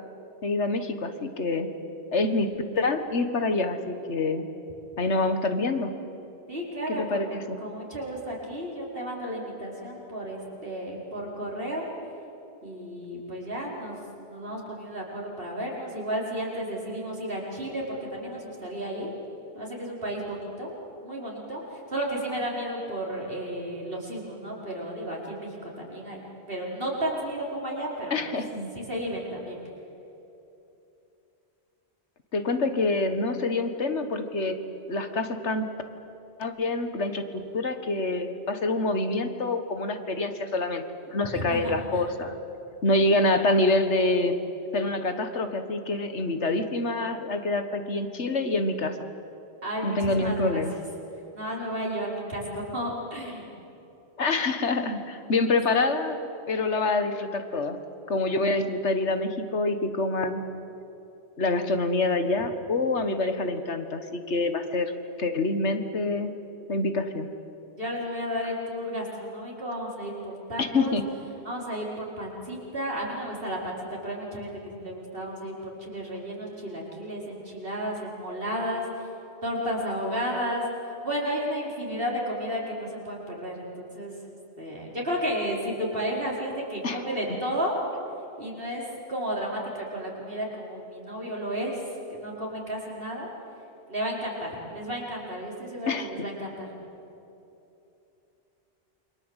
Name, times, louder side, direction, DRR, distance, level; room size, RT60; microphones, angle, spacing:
voice 1, 0.4-1.7 2.1-2.5 2.7-4.5 5.0-5.9 6.9-7.6 28.1-28.7 32.3-34.6 34.9-35.7 36.4-40.8 41.1-42.4 42.8-44.4 44.7-49.0 49.8-50.8 54.2-56.2 56.5-57.8 58.1-60.4 61.4-64.9 65.2-66.3 66.7-67.3 70.6-71.0 86.8-87.0 95.9-96.3, left 2 dB, 85° left, 8 dB, 1.9 m, -26 dB
voice 2, 6.5-11.8 12.6-14.0 14.3-19.1 19.5-20.7 21.0-26.2 26.5-28.2 28.7-29.6 41.3-42.0 49.6-50.6 51.3-53.5 67.8-70.9 71.4-79.1 79.4-84.1 84.6-87.7 88.4-91.8 92.1-93.3 93.9-96.7, equal, 55° right, -3 dB, 5.2 m, -33 dB
28.0 x 24.0 x 8.2 m, 2.9 s
omnidirectional pair, 1.1 m